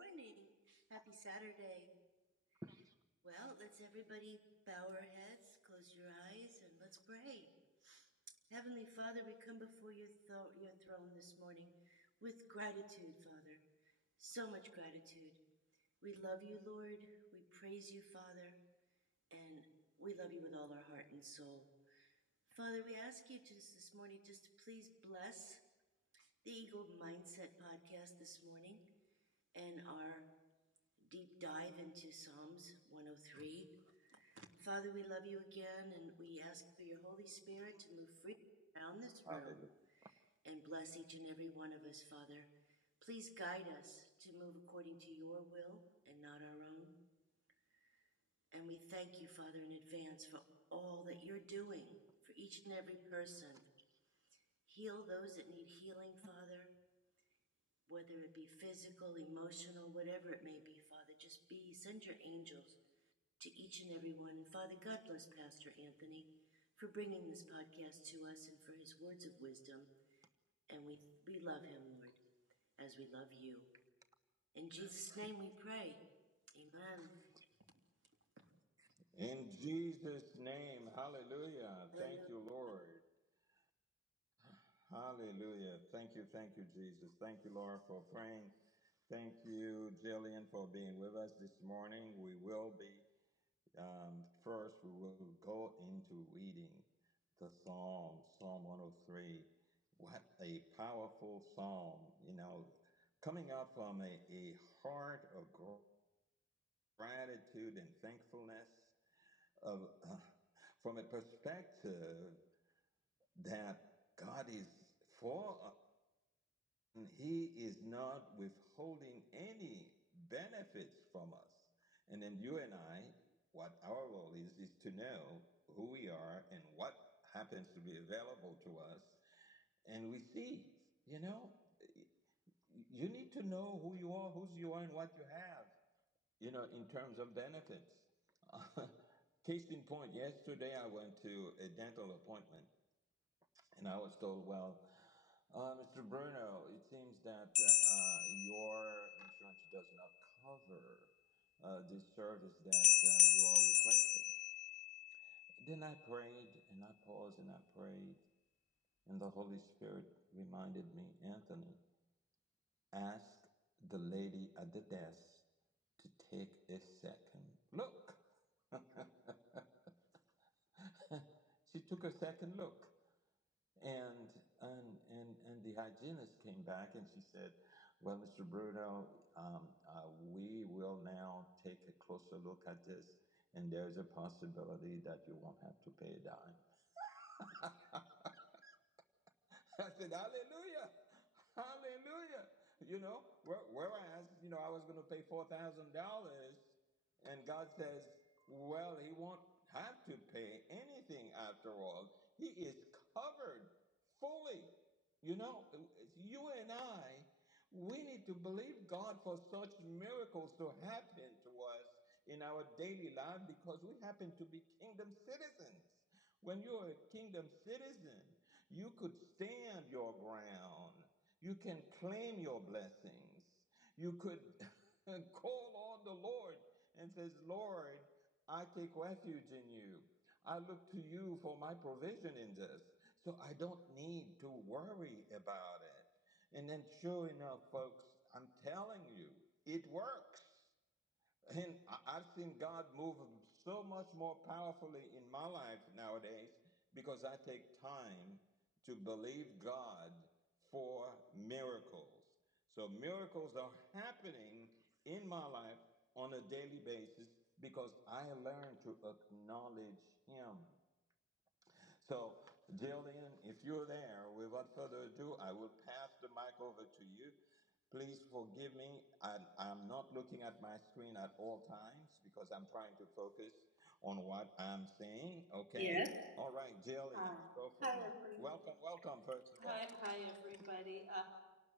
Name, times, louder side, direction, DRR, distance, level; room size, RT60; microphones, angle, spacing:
voice 1, 0.0-1.9 3.2-4.4 4.7-7.5 7.8-8.1 8.5-13.6 14.2-15.3 16.0-18.6 19.3-19.7 20.0-22.1 22.5-25.6 26.1-28.8 29.5-30.2 31.0-33.7 34.0-38.3 38.7-39.5 40.0-40.1 40.4-42.4 43.0-45.8 46.0-46.9 47.8-47.9 48.5-50.4 50.7-52.0 52.2-53.6 54.7-56.7 57.9-62.8 63.4-66.2 66.8-69.9 70.7-72.1 72.8-73.7 74.5-76.0 76.5-77.1 78.4-78.5 81.9-82.3, right 1 dB, 80° right, 4 dB, 3.3 m, -52 dB
voice 2, 2.6-2.9 39.3-39.7 75.1-75.2 77.0-77.1 78.8-78.9 79.1-83.0 84.4-88.5 88.8-93.0 93.7-96.8 97.4-99.5 100.0-105.8 107.0-108.9 109.2-112.4 113.4-113.8 114.2-115.7 116.9-121.5 121.8-123.1 123.5-127.0 127.2-130.7 131.1-131.5 131.8-132.1 132.7-135.7 136.4-138.0 138.5-142.7 143.5-151.1 151.6-154.2 155.2-158.2 159.1-161.8 162.9-163.4 163.8-165.4 166.0-168.2 168.7-169.9 170.4-170.5 170.7-171.3 171.7-172.8 173.8-186.6 187.0-188.8 189.5-196.6 197.2-202.1 202.4-203.7 204.2-204.7 205.2-215.8 216.1-221.1 221.4-226.6 226.9-228.0 228.5-240.7 241.4-246.5 246.9-248.4 248.8-250.3 250.6-252.2 252.7-254.7 255.1-255.8 256.2-257.3 257.6-260.7 261.7-267.6 267.9-276.0 276.4-278.1 278.4-279.9, right 2 dB, 20° right, 7 dB, 1.0 m, -52 dB
sound 1, 147.6-149.1 152.7-155.2, left 13 dB, 40° left, 1.0 m, -33 dB
voice 3, 275.8-276.1 277.1-277.4 277.8-278.4 279.6-281.2, equal, 45° right, 2 dB, 4.1 m, -43 dB
28.5 x 19.0 x 9.1 m, 1.1 s
head